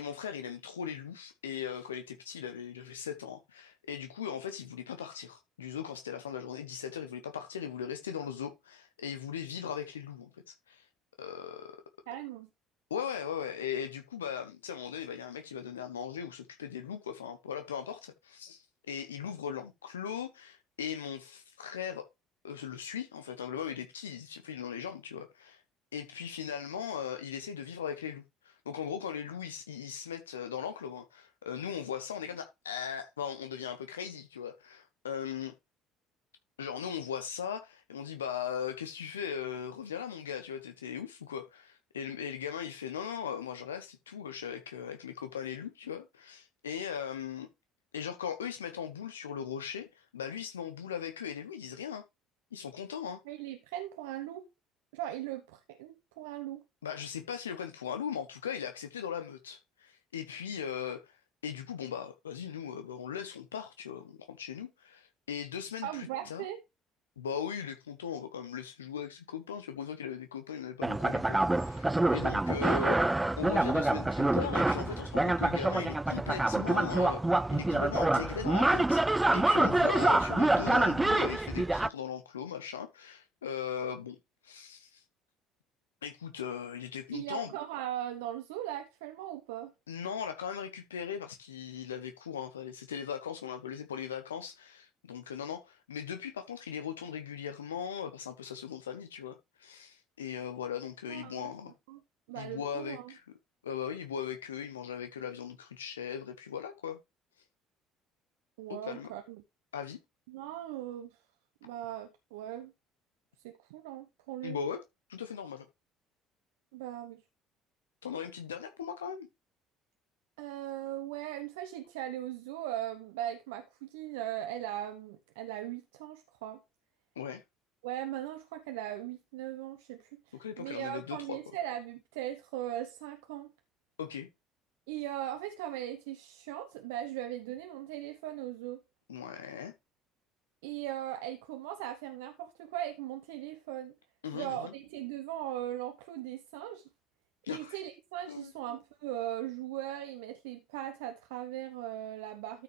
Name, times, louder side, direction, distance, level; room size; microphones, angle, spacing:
voice 1, 0.0-10.9 11.2-11.8 12.9-22.1 22.4-25.6 25.9-35.5 36.6-47.5 47.9-52.0 52.5-53.2 56.8-66.5 67.2-73.0 73.4-84.2 84.4-85.0 86.0-87.5 89.9-101.7 102.3-103.2 103.6-107.0 108.7-109.1 109.7-110.0 114.4-114.8 115.1-115.6 118.0-119.3 127.2-127.4 130.4-131.4 134.0-134.3 139.1-139.7 144.2-144.7 147.4-147.8 148.3-148.5, left 8 dB, 90° left, 0.7 m, -39 dB
voice 2, 12.1-12.5 53.3-54.4 54.9-56.6 65.8-66.6 87.1-89.7 101.1-101.5 101.9-102.0 102.3-103.1 108.6-109.4 110.3-111.2 111.6-112.7 113.4-114.6 116.7-117.2 120.4-126.6 127.8-133.5 134.9-138.8 140.6-143.9 144.3-146.9 147.5-152.6, right 13 dB, 80° right, 0.8 m, -39 dB
sound 1, 70.8-81.9, right 2 dB, 15° right, 0.5 m, -27 dB
13.0 x 5.8 x 3.2 m
hypercardioid pair, 60°, 0 cm